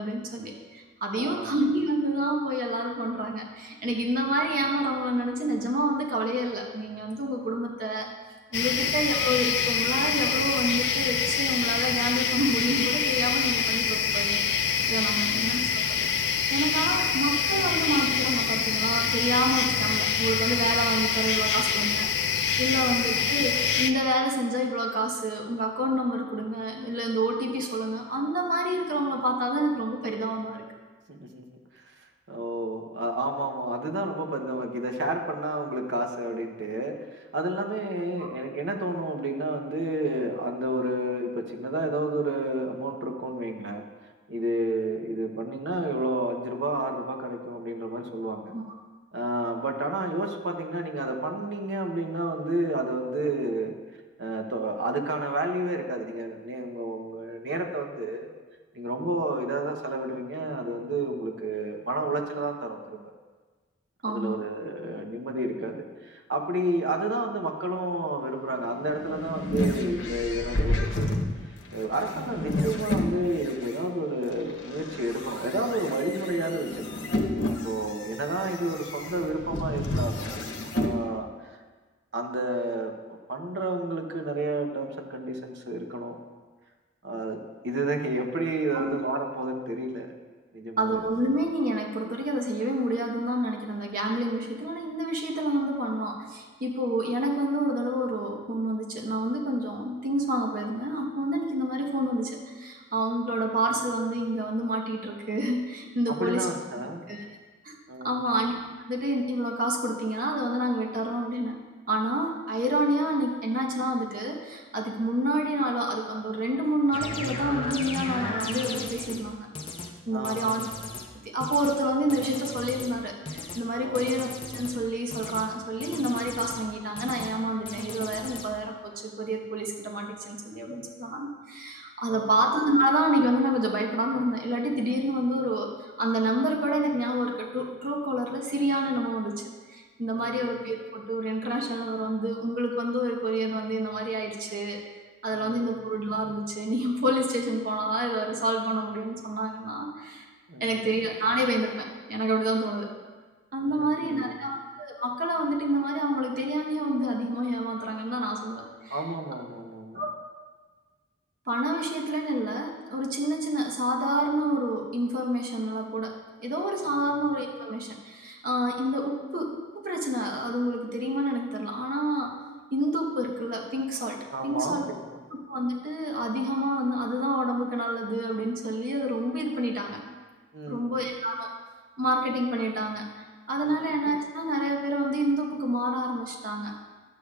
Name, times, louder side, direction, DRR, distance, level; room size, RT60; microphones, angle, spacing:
voice 1, 0.0-8.1 8.5-16.0 16.3-22.1 22.6-30.6 38.2-38.3 48.5-48.6 64.0-64.3 88.7-89.0 90.8-106.5 107.1-107.3 107.6-107.8 108.0-108.5 108.9-111.6 111.9-119.5 120.1-120.6 121.2-139.3 139.7-144.8 145.2-150.2 150.6-152.9 153.5-159.0 159.9-160.1 161.5-166.1 166.4-169.5 169.8-172.3 172.7-174.2 174.4-174.8 175.5-180.0 180.7-181.5 182.0-183.0 183.5-186.8, right 1 dB, 50° right, 0 dB, 1.1 m, -28 dB
voice 2, 1.1-1.5 8.7-8.9 15.1-15.5 22.7-22.9 31.1-31.5 31.8-31.9 32.3-43.8 44.3-48.5 49.1-53.7 54.2-58.3 58.7-63.1 64.0-71.1 71.7-76.8 77.6-80.4 80.7-81.6 82.1-86.2 87.0-90.1 90.5-91.0 103.4-103.6 106.1-107.0 107.9-108.2 120.1-120.5 123.8-124.0 132.1-132.3 140.1-140.5 145.3-145.7 150.5-150.9 153.6-154.3 158.9-160.0 166.9-167.1 174.3-175.0 180.5-180.9 183.7-183.9, right 1 dB, 70° right, 5 dB, 0.8 m, -31 dB
sound 1, 8.5-23.9, left 7 dB, 65° left, 0.5 m, -26 dB
sound 2, 68.7-73.7 74.3-81.0, left 1 dB, 85° left, 0.9 m, -31 dB
sound 3, 116.9-119.2 119.5-119.9 120.2-121.1 121.4-121.7 122.1-122.9 123.2-123.6 123.9-124.8 125.1-125.5 125.8-126.6 127.0-127.3 127.6-128.5, left 2 dB, 30° left, 0.7 m, -36 dB
11.5 x 8.4 x 2.4 m, 1.4 s
head